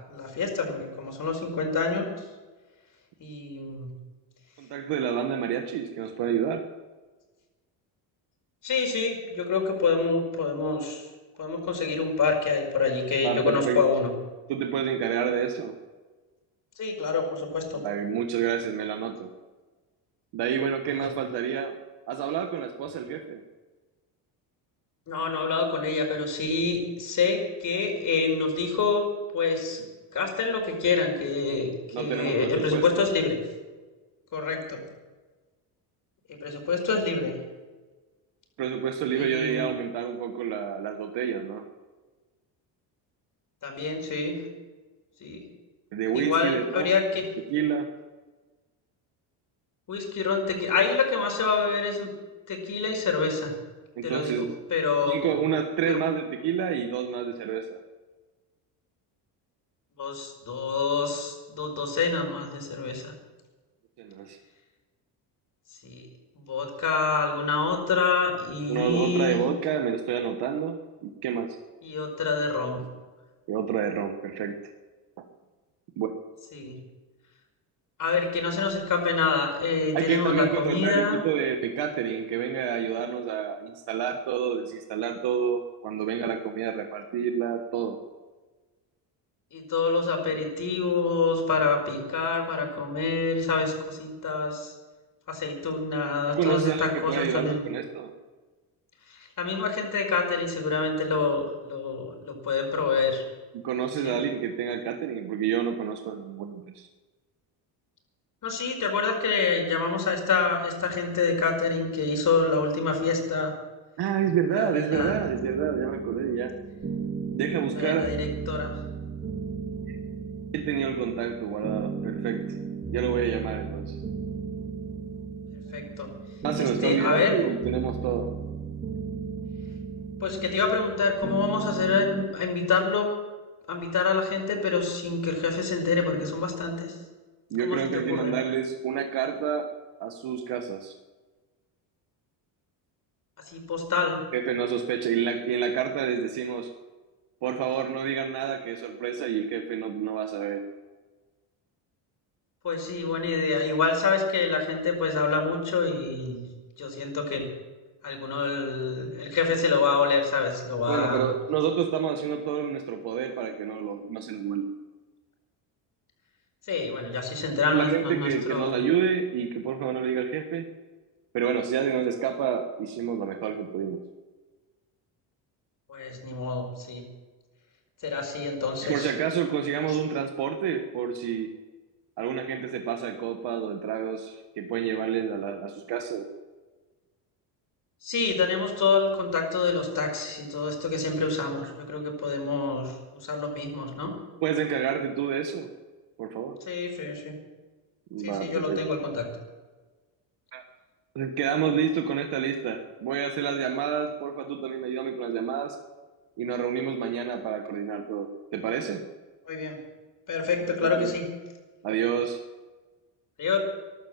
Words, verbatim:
la fiesta, porque como son los cincuenta años y... Contacto de la banda de mariachis que nos puede ayudar. Sí, sí, yo creo que podemos, podemos, podemos conseguir un par que hay por allí, que vale, yo conozco perfecto. A uno. ¿Tú te puedes encargar de eso? Sí, claro, por supuesto. Ay, muchas gracias, me lo anoto. De ahí, bueno, ¿qué más faltaría? ¿Has hablado con la esposa del jefe? No, no he hablado con ella, pero sí sé que eh, nos dijo, pues, gasten lo que quieran, que, que no el presupuesto es libre. Correcto. El presupuesto es libre. Presupuesto libre, y... yo diría aumentar un poco la, las botellas, ¿no? También, sí. Sí. De whisky, igual de habría que... Tequila. Whisky, ron, tequila. Ahí lo que más se va a beber es tequila y cerveza. Entonces, digo, pero... cinco, unas tres más de tequila y dos más de cerveza. Dos, dos, dos docenas más de cerveza. Docenas. Sí, vodka, alguna otra y... Una otra de vodka, me lo estoy anotando. ¿Qué más? Y otra de ron. Y otra de ron, perfecto. Bueno. Sí. A ver, que no se nos escape nada. Eh, Hay que también contratar el equipo de, de catering que venga a ayudarnos a instalar todo, desinstalar todo, cuando venga la comida, repartirla, todo. Y todos los aperitivos para picar, para comer, ¿sabes? Cositas, aceitunas, todas estas cosas también. Con esto? La misma gente de catering seguramente lo, lo, lo puede proveer. ¿Conoces a alguien que tenga catering? Porque yo no conozco a ninguno de eso. No, sí, ¿te acuerdas que llamamos a esta, esta gente de catering que hizo la última fiesta? Ah, es verdad, es verdad, es verdad, ya me acordé, ya. Deja buscar. La directora. He tenido el contacto guardado, perfecto. Ya lo voy a llamar entonces. Perfecto. Ah, se nos este, a ver. Tenemos todo. Pues que te iba a preguntar cómo vamos a hacer a, a invitarlo, a invitar a la gente, pero sin que el jefe se entere, porque son bastantes. Yo creo que hay que mandarles una carta a sus casas. Así, postal. El jefe no sospecha. Y en la, y en la carta les decimos, por favor, no digan nada, que es sorpresa y el jefe no, no va a saber. Pues sí, buena idea. Igual sabes que la gente pues habla mucho y yo siento que alguno, el, el jefe se lo va a oler, ¿sabes? Lo va bueno, a... pero nosotros estamos haciendo todo en nuestro poder para que no, lo, no se nos vuelva. Sí, bueno, ya sí se enteran la gente que, nuestro... que nos ayude y que por favor no le diga al jefe. Pero bueno, si ya se nos escapa, hicimos lo mejor que pudimos. Pues ni modo, sí. Será así entonces. Por si acaso consigamos un transporte, por si alguna gente se pasa de copas o de tragos que pueden llevarles a, la, a sus casas. Sí, tenemos todo el contacto de los taxis y todo esto que siempre usamos. Yo creo que podemos usar los mismos, ¿no? ¿Puedes encargarte tú de eso? Por favor. Sí, sí, sí. Sí, Va, sí, yo lo tengo el contacto. Quedamos listos con esta lista. Voy a hacer las llamadas, porfa, tú también ayúdame con las llamadas y nos reunimos mañana para coordinar todo. ¿Te parece? Muy bien. Perfecto, claro que sí. Adiós. Adiós.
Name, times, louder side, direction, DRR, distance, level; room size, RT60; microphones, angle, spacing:
voice 1, 0.1-2.1 3.2-3.9 8.6-11.1 11.4-14.1 16.8-17.8 21.0-21.1 25.1-29.0 29.3-29.8 30.1-33.4 34.3-34.8 36.4-37.3 39.1-39.7 43.6-44.4 45.2-45.4 46.1-47.3 49.9-52.1 52.5-53.5 54.0-54.4 54.7-55.4 55.9-56.0 60.0-63.1 65.8-66.0 66.5-69.4 71.8-72.8 76.5-76.8 78.0-81.2 89.5-94.7 95.3-97.6 99.1-103.2 104.0-104.1 108.4-113.6 114.5-115.2 117.7-118.7 125.7-126.1 126.6-127.3 130.2-133.1 133.7-136.9 137.6-138.3 143.5-144.2 152.6-156.5 156.8-157.5 158.0-161.3 166.7-168.8 175.9-177.0 178.0-179.1 179.9-180.0 188.0-192.9 193.2-194.1 196.7-197.3 198.2-199.3 209.4-209.8 210.3-211.2 213.4-213.6, left 4 dB, 45° left, 3 dB, 5.0 m, -27 dB
voice 2, 4.6-6.7 13.2-13.8 14.5-15.7 17.8-19.3 20.3-21.8 22.1-23.4 31.9-33.1 38.6-41.6 45.9-46.9 47.5-47.9 54.0-54.5 55.1-57.8 64.0-64.4 68.7-70.8 71.0-71.6 73.5-74.5 76.0-76.1 79.9-88.0 96.3-98.1 103.5-106.9 114.0-116.5 117.3-118.1 119.9-120.0 120.5-122.6 122.9-124.0 126.4-128.3 137.5-139.7 140.0-140.9 144.3-146.7 147.4-150.6 160.9-164.7 167.7-170.7 171.3-174.0 178.8-181.5 182.2-186.3 194.4-195.7 196.2-196.6 198.1-198.8 200.5-200.6 201.1-205.8 206.4-209.0 210.7-211.1 211.8-212.4, right 8 dB, 60° right, 5 dB, 1.6 m, -28 dB
sound 1, 114.9-132.2, right 6 dB, 30° right, 2.0 m, -35 dB
15.0 x 11.5 x 7.5 m, 1.2 s
cardioid pair, 110°, 45 cm